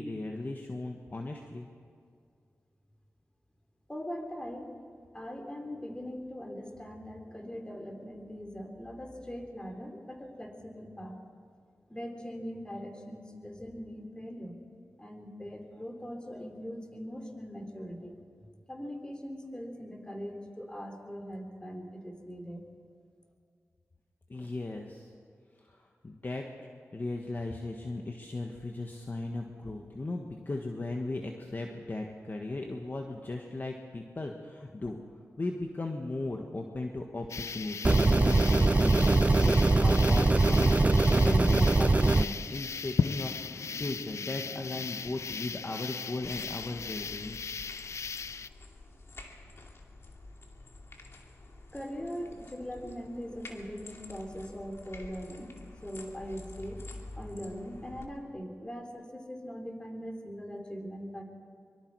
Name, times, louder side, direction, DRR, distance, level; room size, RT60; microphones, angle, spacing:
voice 1, 0.0-1.7 24.3-25.1 25.6-35.0 35.4-47.4, left 2 dB, 45° left, 2 dB, 1.6 m, -37 dB
voice 2, 3.9-4.7 5.1-11.1 11.9-14.6 15.0-18.2 18.7-22.6 51.7-56.8 57.1-61.2, equal, 20° left, 3 dB, 3.6 m, -41 dB
sound 1, 37.3-48.5, left 5 dB, 80° left, 0.5 m, -37 dB
sound 2, 37.8-42.2, right 2 dB, 30° right, 0.5 m, -22 dB
sound 3, 46.2-58.1, left 2 dB, 60° left, 2.4 m, -49 dB
24.0 x 23.5 x 4.8 m, 2.2 s
cardioid pair, 60°, 5 cm